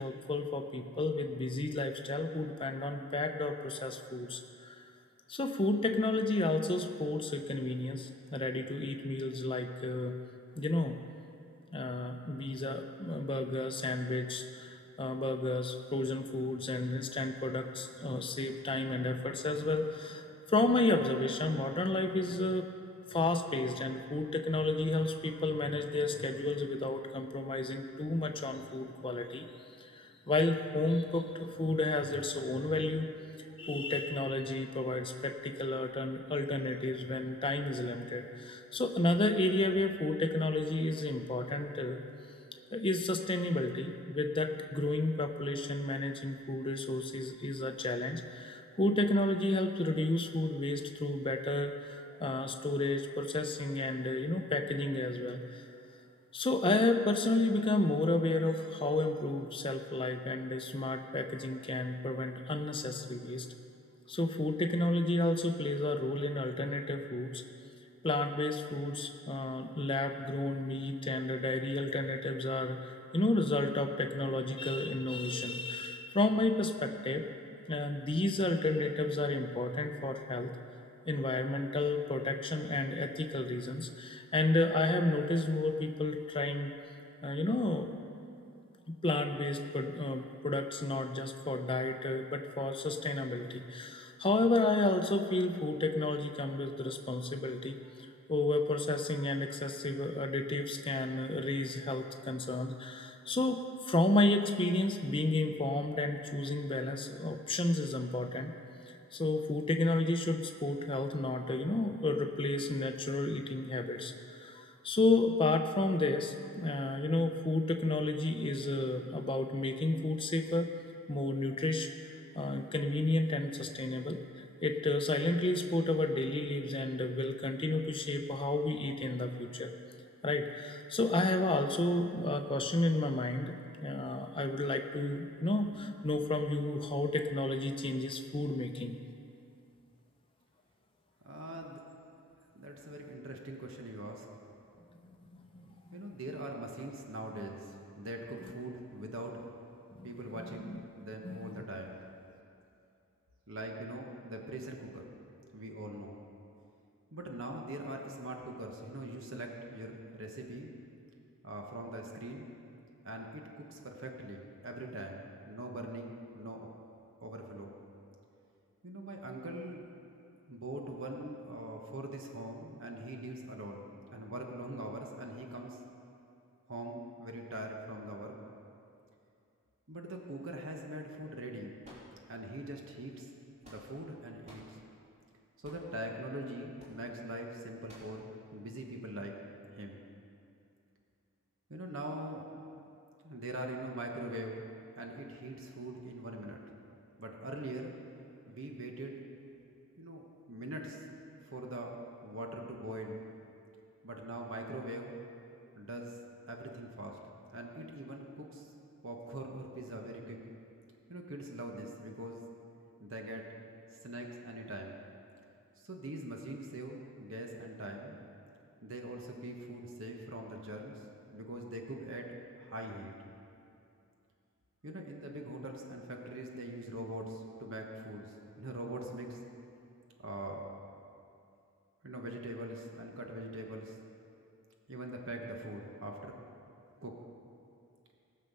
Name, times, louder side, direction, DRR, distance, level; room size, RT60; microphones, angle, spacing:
voice 1, 0.0-4.9 5.3-10.2 10.6-11.0 11.7-22.6 23.1-29.5 29.8-33.1 33.6-42.0 42.7-55.6 56.3-63.5 64.1-67.4 68.0-77.3 77.7-80.5 81.1-86.7 87.2-87.9 88.9-97.8 98.3-103.6 103.8-108.5 108.9-120.7 121.1-121.9 122.3-129.7 130.2-139.0 145.3-145.9 150.0-150.1 150.6-150.8 151.2-151.5, left 2 dB, 25° left, 6 dB, 0.6 m, -32 dB
voice 2, 141.2-141.8 142.5-144.3 145.9-149.4 150.0-152.0 153.5-155.0 155.5-156.2 157.1-160.7 161.4-162.5 163.0-166.7 167.2-167.7 168.8-169.9 170.5-175.8 176.7-178.4 179.9-181.8 182.3-183.3 183.6-184.8 185.6-189.3 189.7-190.0 191.7-192.4 193.2-194.6 195.0-196.6 197.2-197.9 198.5-199.2 200.0-201.0 201.4-203.2 204.0-205.1 205.8-206.2 206.5-207.2 207.5-208.7 209.0-210.4 211.1-212.4 213.0-213.4 214.0-215.0 215.8-218.2 218.8-221.0 221.3-222.3 222.6-223.1 224.8-229.4 230.2-230.7 232.0-234.0 234.9-236.4 237.0-237.1, right 1 dB, 65° right, 2 dB, 1.2 m, -42 dB
sound 1, 181.8-182.6 183.3-184.1 184.4-184.7 185.6-186.0 186.8-187.0 187.9-188.2, left 1 dB, 35° right, 3.0 m, -55 dB
18.5 x 6.7 x 5.5 m, 2.5 s
head